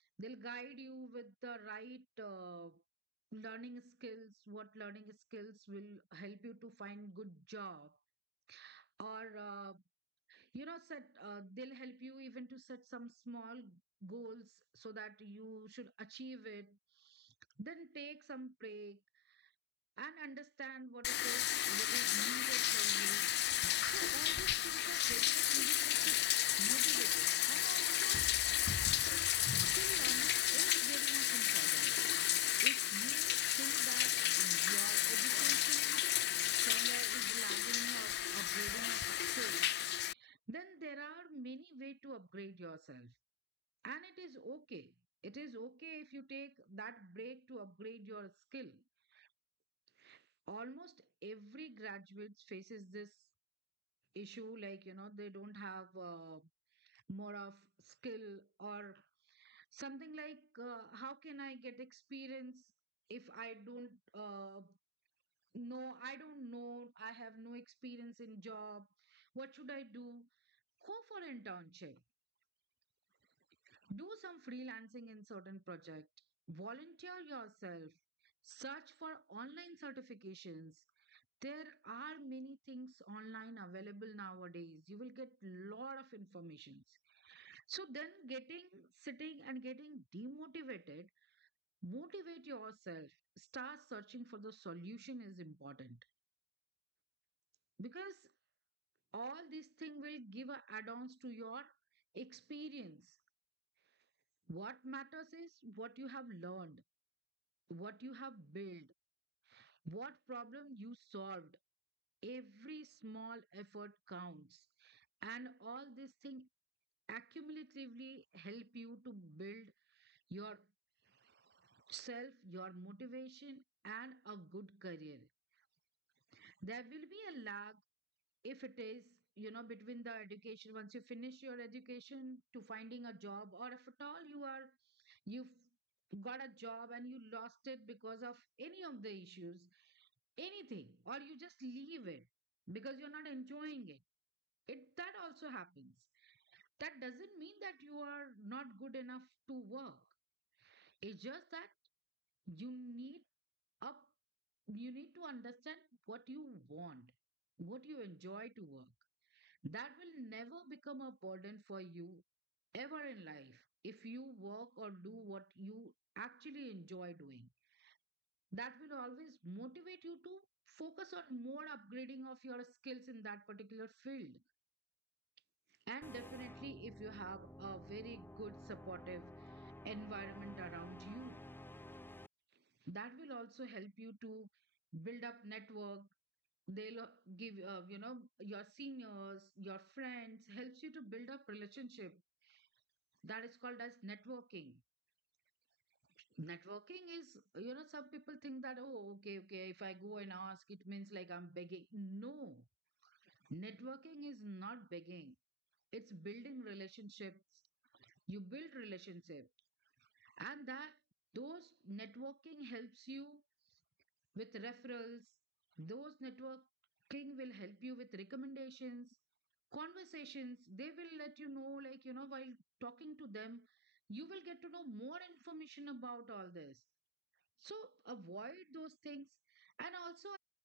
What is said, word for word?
They'll guide you with the right uh, learning skills, what learning skills will help you to find good job, or uh, you know set uh, they'll help you even to set some small goals so that you should achieve it. Then take some break and understand what it is what is needed for you. So all these things are very indirectly motivated, and also skill learning is very much important. If you think that your education somewhere is lagging or upgrading your skills, then there are many ways to upgrade yourself, and it is okay. It is okay if you take that break to upgrade your skill. Almost every graduate faces this issue, like you know they don't have uh, more of skill, or something like uh, how can I get experience if I don't uh, know I don't know, I have no experience in job, what should I do? Go for internship, do some freelancing in certain project, volunteer yourself, search for online certifications. There are many things online available nowadays. You will get lot of informations. So then getting sitting and getting demotivated, motivate yourself, start searching for the solution is important, because all these things will give a add-ons to your experience. What matters is what you have learned, what you have built, what problem you solved. Every small effort counts, and all these things accumulatively help you to build your self, your motivation, and a good career. There will be a lag if it is, you know, between the education, once you finish your education to finding a job, or if at all you are, you've got a job and you lost it because of any of the issues, anything, or you just leave it because you're not enjoying it. It that also happens. That doesn't mean that you are not good enough to work. It's just that you need up you need to understand what you want, what you enjoy to work. That will never become a burden for you ever in life if you work or do what you actually enjoy doing. That will always motivate you to focus on more upgrading of your skills in that particular field. And definitely if you have a very good supportive environment around you, that will also help you to build up network. They'll uh, give uh, you know your seniors, your friends, helps you to build up relationship. That is called as networking. Networking is, you know some people think that, oh, okay, okay, if I go and ask it means like I'm begging. No, networking is not begging, it's building relationships. You build relationships, and that those networking helps you with referrals. Those networking will help you with recommendations, conversations. They will let you know, like, you know, while talking to them, you will get to know more information about all this. So avoid those things. And also,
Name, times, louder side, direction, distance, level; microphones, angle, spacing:
voice 1, 0.2-2.8 3.3-8.0 8.5-9.8 10.3-19.5 20.0-26.2 26.6-28.3 29.5-36.0 36.6-43.1 43.8-44.9 45.2-48.8 49.1-49.3 50.0-53.2 54.1-56.5 56.8-62.6 63.1-64.7 65.5-70.3 70.8-72.0 73.7-76.1 76.5-78.0 78.4-80.8 81.1-91.1 91.4-91.5 91.8-96.0 97.8-98.3 99.1-101.7 102.1-103.2 104.5-106.8 107.7-108.9 109.5-111.6 112.2-116.5 117.1-120.7 121.1-125.3 126.3-127.8 128.4-134.8 135.0-135.7 136.1-140.1 140.4-142.3 142.7-144.0 144.7-145.9 146.2-150.1 150.6-151.7 152.5-153.2 153.8-154.1 154.7-157.1 157.6-158.9 159.3-162.2 162.7-168.0 168.5-174.4 175.9-181.4 182.5-184.5 184.9-186.1 186.7-192.7 193.2-194.8 196.2-202.7 203.0-205.3 205.9-207.4 208.0-209.5 210.2-211.0 211.3-213.4 214.3-215.3 215.8-216.7 217.1-219.1 219.7-223.7 224.1-226.8 227.6-230.4, right 3 dB, 55° right, 1.5 m, -49 dB
Bathtub (filling or washing), 21.0-40.1, left 13 dB, 60° left, 0.7 m, -33 dB
sound 1, 176.0-182.3, left 1 dB, 10° left, 1.3 m, -54 dB
head